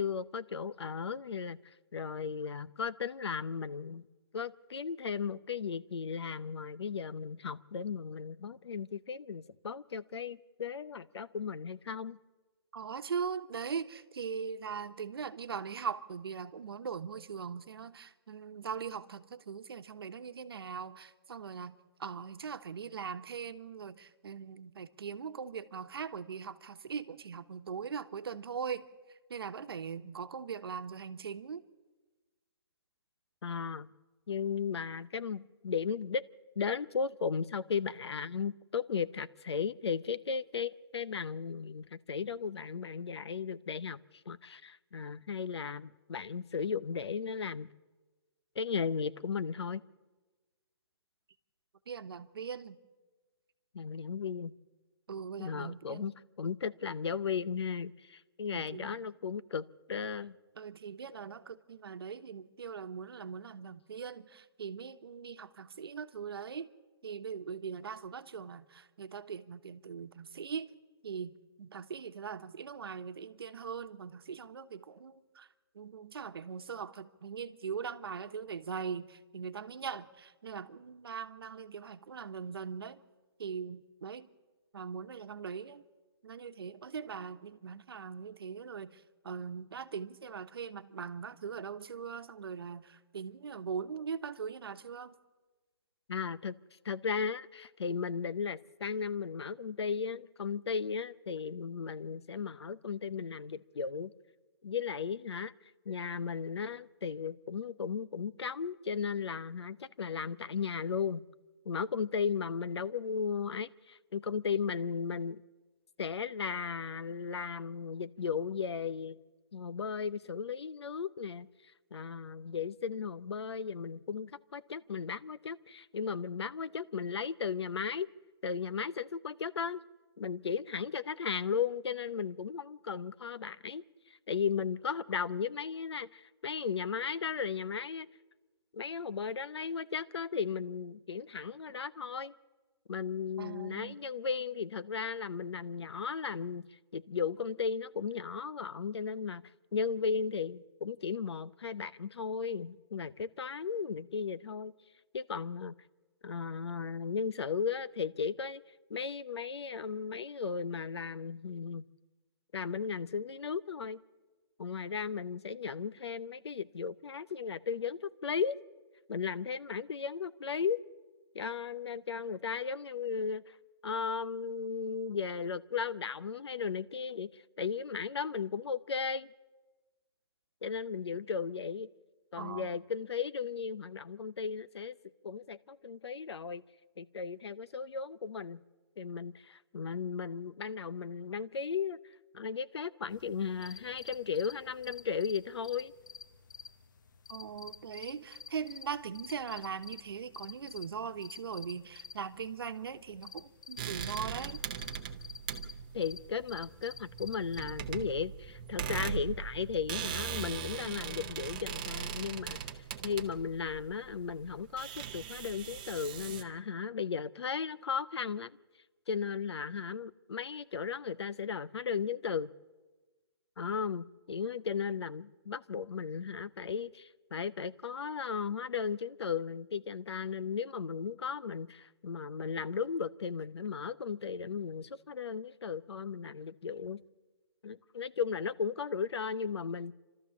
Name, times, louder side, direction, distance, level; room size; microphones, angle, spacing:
voice 1, 0.0-1.6 1.9-4.0 4.3-12.2 33.4-33.9 34.3-36.2 36.6-44.0 44.3-47.7 48.6-49.8 53.7-54.5 55.4-60.4 96.1-96.5 96.8-104.1 104.6-105.5 105.9-111.2 111.7-115.4 116.0-119.2 119.5-121.5 121.9-128.1 128.4-129.8 130.2-133.8 134.3-138.1 138.7-142.3 142.9-146.7 146.9-149.4 149.7-154.7 155.1-155.7 156.2-158.6 158.9-161.8 162.5-164.0 164.6-168.6 169.1-170.8 171.3-173.5 173.8-179.3 180.6-181.9 182.3-185.0 185.2-186.6 187.0-188.6 189.0-192.0 192.3-195.9 205.9-212.6 213.0-218.5 219.1-222.5 223.6-237.0 237.6-239.9, left 6 dB, 80° left, 0.8 m, -35 dB
voice 2, 12.7-31.6 51.9-52.8 55.1-56.0 58.5-59.0 60.6-66.7 67.0-70.7 71.0-75.5 75.7-83.0 83.4-84.3 84.7-85.8 86.2-95.1 143.4-144.0 182.4-182.7 197.3-204.6, right 6 dB, 65° right, 1.1 m, -40 dB
sound 1, 193.1-208.0, left 6 dB, 45° left, 0.8 m, -51 dB
sound 2, 203.8-216.4, right 7 dB, 20° right, 0.7 m, -40 dB
30.0 x 13.0 x 7.1 m
hypercardioid pair, 175°, 14 cm